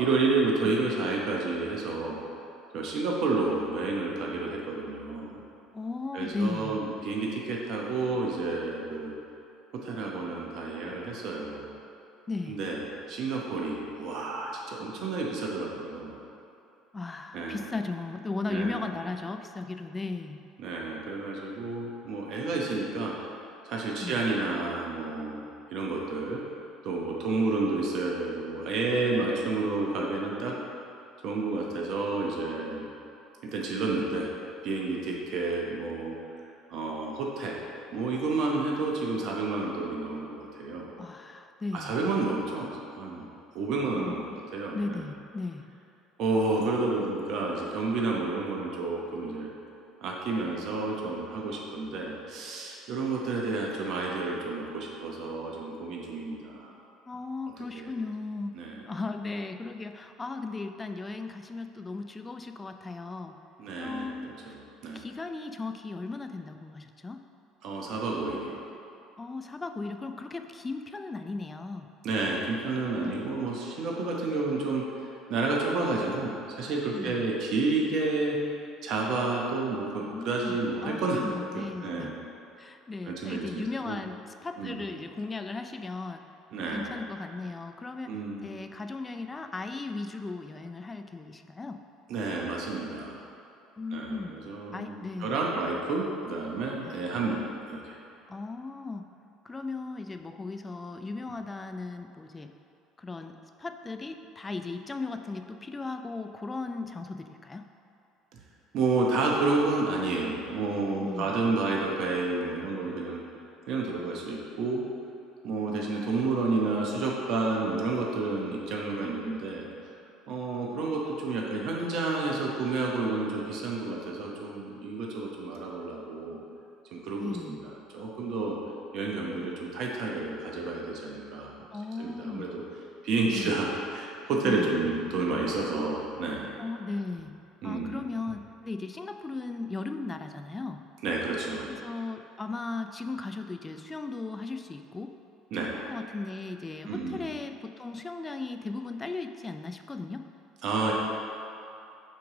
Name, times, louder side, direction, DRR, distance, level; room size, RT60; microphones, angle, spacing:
voice 1, 0.0-2.2 2.7-5.3 6.1-9.1 9.7-11.7 12.5-16.2 17.3-17.7 18.5-18.9 20.6-23.1 23.6-25.4 25.7-26.4 26.8-30.5 31.2-32.9 33.4-34.3 34.6-36.2 36.7-37.6 37.9-40.9 41.7-43.3 43.5-45.0 46.2-49.5 50.0-56.7 57.7-57.9 58.5-58.8 63.6-65.0 67.6-68.6 72.0-74.8 75.3-78.4 78.8-82.2 83.0-84.0 84.6-84.8 86.5-86.9 88.0-88.5 92.1-93.2 93.9-97.4 97.7-98.0 108.7-113.2 113.7-114.8 115.4-119.7 120.3-126.4 126.9-128.6 128.9-131.5 132.0-132.6 133.0-136.5 137.6-138.0 141.0-141.7 145.5-145.7 146.9-147.3 150.6-150.9, right 3 dB, 60° right, -1 dB, 1.0 m, -30 dB
voice 2, 5.7-6.8 12.3-12.6 16.9-20.4 24.0-24.2 41.0-41.9 44.0-44.4 44.7-45.7 57.1-58.5 58.9-63.3 63.8-64.3 64.9-67.2 69.2-71.9 73.0-73.4 76.9-77.2 80.1-80.6 80.8-82.1 82.6-86.2 86.7-88.1 88.4-91.8 93.8-94.4 94.7-95.3 96.8-97.0 98.3-99.1 99.5-102.5 103.0-107.6 111.0-111.3 127.2-127.6 131.7-132.5 133.3-133.5 134.4-134.7 136.6-137.3 137.6-140.8 141.7-145.1 145.9-150.2, left 3 dB, 20° left, 7 dB, 0.4 m, -36 dB
7.1 x 3.1 x 4.9 m, 2.8 s
hypercardioid pair, 75°, 0 cm